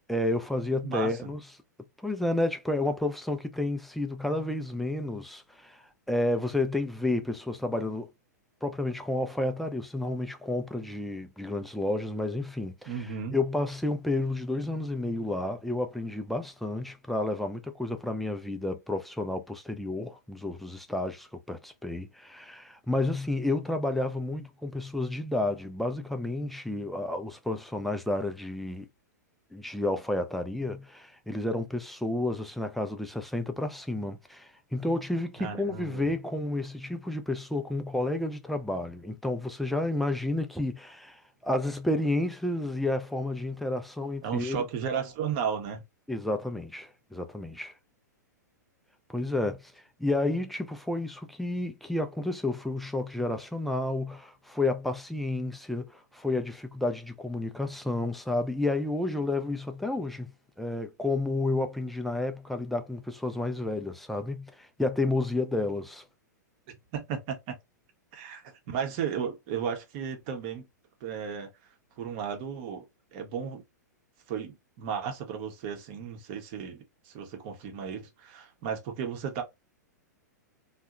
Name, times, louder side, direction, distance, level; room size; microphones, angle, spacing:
voice 1, 0.1-1.4 2.0-8.1 8.6-12.9 13.3-28.9 29.5-44.6 46.1-47.7 49.1-49.7 50.0-60.3 60.6-66.0, left 2 dB, ahead, 0.3 m, -31 dB
voice 2, 0.8-1.3 12.9-13.3 35.4-36.1 44.2-45.8 66.7-67.6 68.1-70.7 71.0-71.5 72.0-72.8 73.1-73.6 74.3-79.4, right 7 dB, 35° right, 0.8 m, -34 dB
2.7 x 2.1 x 2.3 m
figure-of-eight pair, 105°, 10 cm